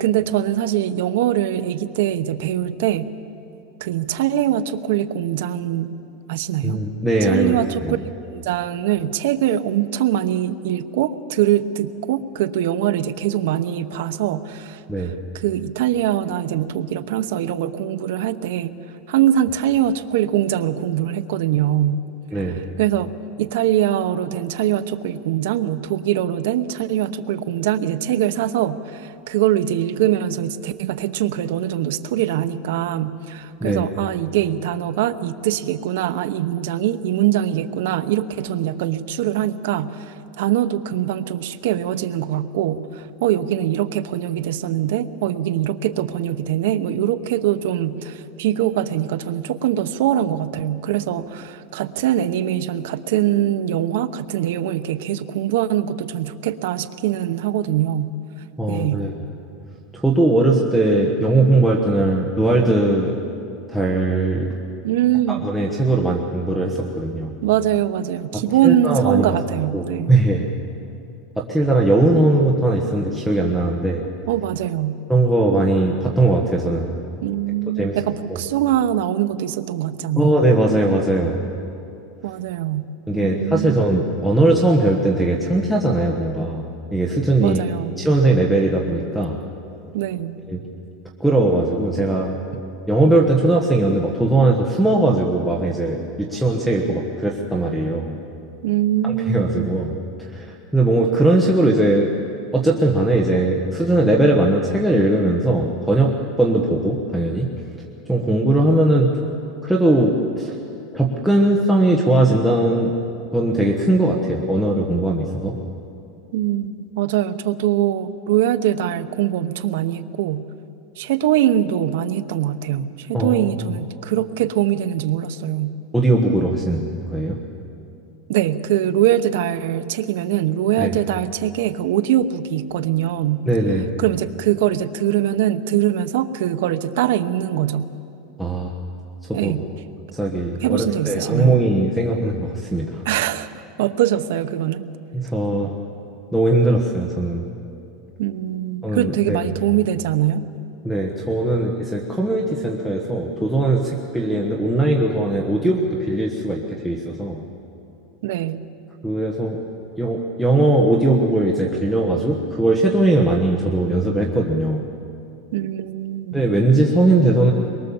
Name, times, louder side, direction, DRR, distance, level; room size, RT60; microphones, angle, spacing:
voice 1, 0.0-3.1 3.8-5.9 6.3-6.8 7.2-8.0 8.3-18.7 19.1-22.0 22.4-23.1 23.4-58.1 58.7-59.1 64.8-65.5 67.4-70.2 74.3-75.0 77.2-80.3 82.2-83.8 87.4-88.0 89.9-90.4 98.6-99.8 116.3-120.5 121.0-125.7 128.3-133.5 134.0-137.9 139.3-139.7 140.6-141.5 143.0-144.9 148.2-150.4 158.2-158.6 165.5-166.4, right 12 dB, 70° right, 10 dB, 0.9 m, -22 dB
voice 2, 6.6-7.6 7.8-8.0 14.9-15.1 22.3-22.6 33.6-33.9 58.6-59.1 59.9-63.2 63.7-64.5 65.3-67.3 68.3-69.4 69.7-70.5 71.4-74.0 75.1-76.9 77.8-78.0 78.3-78.4 80.2-81.4 83.1-87.6 88.0-89.4 90.5-90.6 91.2-92.4 92.9-98.2 99.0-102.1 102.5-106.1 106.4-107.5 108.1-109.2 109.6-110.6 110.9-112.9 113.3-115.6 123.1-123.7 125.9-127.4 130.8-130.9 133.5-133.9 138.4-138.7 139.3-139.7 140.1-143.0 145.1-145.8 146.3-147.4 148.8-149.5 150.8-157.4 159.0-159.6 160.0-164.8 166.3-167.5, right 2 dB, ahead, -3 dB, 1.3 m, -19 dB
23.0 x 23.0 x 7.1 m, 2.7 s
supercardioid pair, 170°, 0 cm